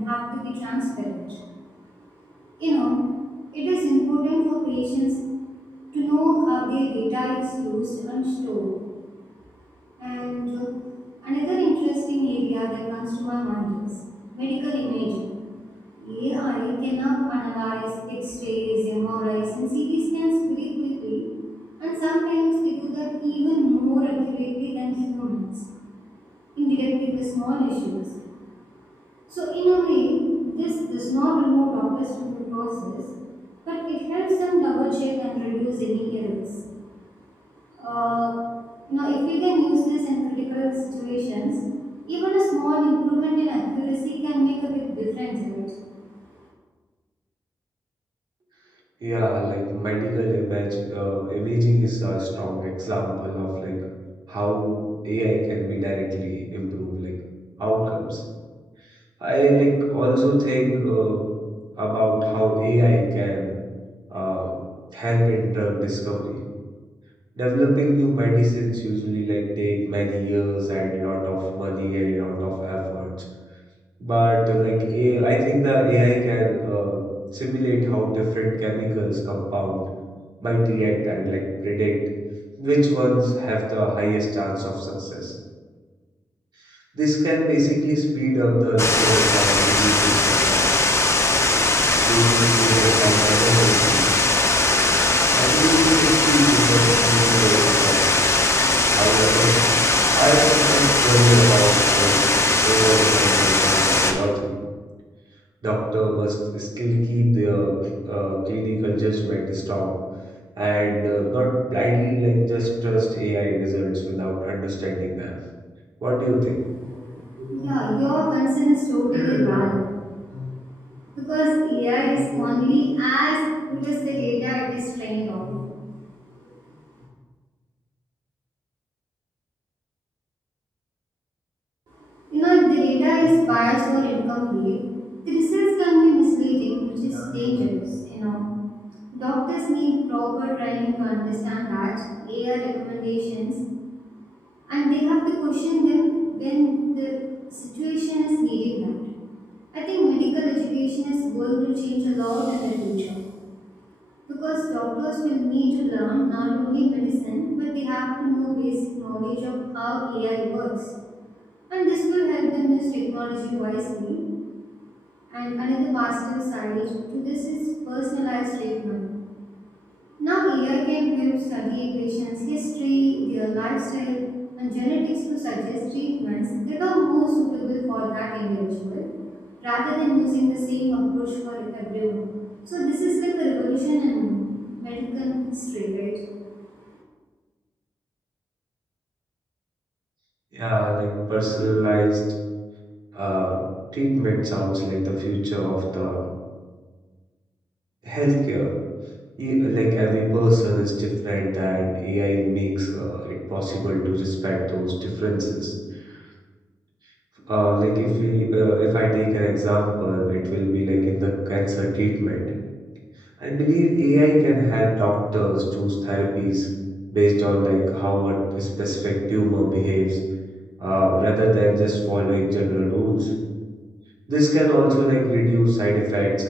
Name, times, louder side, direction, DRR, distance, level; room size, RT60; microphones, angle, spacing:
voice 1, 0.0-1.4 2.6-3.0 3.5-5.1 5.9-8.7 10.0-10.7 11.2-13.9 14.3-15.3 16.0-21.2 21.8-25.5 26.6-28.1 29.3-33.0 33.7-36.7 37.7-38.3 38.9-41.6 42.0-45.6 116.8-119.9 120.3-120.5 120.9-125.7 126.4-126.5 132.3-134.8 135.2-138.4 139.1-141.9 142.2-143.5 144.7-147.1 147.5-149.0 149.7-153.2 154.3-160.9 161.7-164.2 165.3-169.1 170.2-174.2 174.6-179.1 179.6-182.2 182.7-186.1, equal, 85° right, -9 dB, 1.7 m, -23 dB
voice 2, 49.0-53.8 54.3-57.1 57.6-58.2 59.2-61.2 61.8-63.5 64.1-64.6 64.9-66.4 67.4-73.1 74.0-77.0 77.3-79.9 80.4-82.0 82.6-85.4 86.9-90.8 92.0-94.2 95.3-98.2 98.9-99.6 100.1-102.2 102.6-104.5 105.6-107.7 108.0-109.9 110.6-115.3 116.0-116.6 190.5-192.2 193.1-193.6 193.9-196.2 198.0-198.7 199.4-205.7 206.1-206.2 207.5-212.5 213.4-216.7 217.1-220.2 220.8-223.3 224.3-226.4, right 1 dB, 70° right, -4 dB, 1.9 m, -22 dB
sound 1, 88.8-104.1, left 2 dB, 35° left, 0.9 m, -19 dB
11.5 x 4.1 x 2.6 m, 1.4 s
cardioid pair, 40°, 8 cm